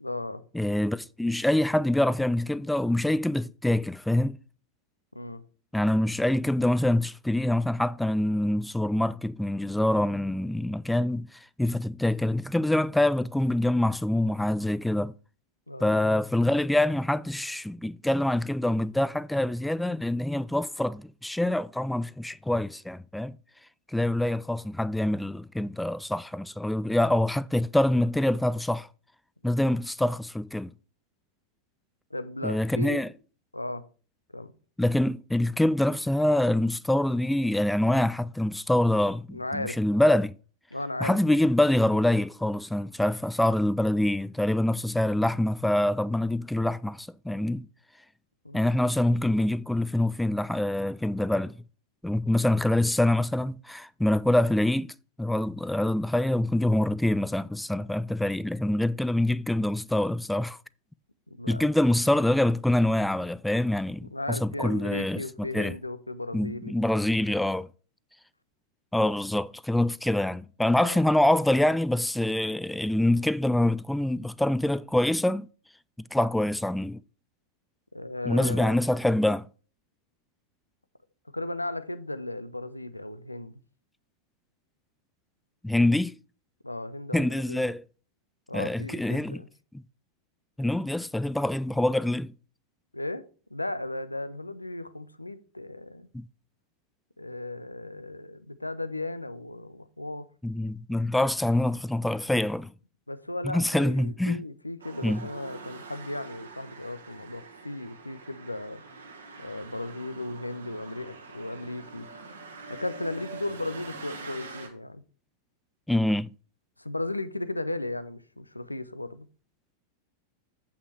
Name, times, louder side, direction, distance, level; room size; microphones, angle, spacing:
voice 1, 0.0-0.4 5.1-5.4 15.7-15.9 32.1-33.0 33.5-33.9 34.3-34.5 39.3-39.8 40.7-41.3 48.4-48.6 61.3-61.9 64.1-66.7 70.8-71.0 77.9-78.8 81.3-83.6 86.6-87.7 88.5-89.5 92.9-96.1 97.2-100.3 103.1-108.8 109.4-112.1 112.7-115.0 116.8-119.3, left 2 dB, 85° left, 0.6 m, -35 dB
voice 2, 0.5-4.4 5.7-15.1 15.8-23.4 23.9-28.9 29.4-30.7 32.4-33.1 34.8-40.3 41.0-47.7 48.5-51.6 52.0-60.6 61.5-65.7 66.3-67.7 68.9-75.5 76.1-77.0 78.3-79.5 85.6-86.2 87.1-87.8 88.5-89.4 89.7-89.8 90.6-92.3 96.1-96.3 100.4-102.7 103.4-104.4 105.0-105.3 115.9-116.3, left 1 dB, 5° left, 0.3 m, -25 dB
sound 1, 104.8-114.7, right 4 dB, 70° right, 1.7 m, -44 dB
8.1 x 5.7 x 4.4 m
figure-of-eight pair, 90°, 0 cm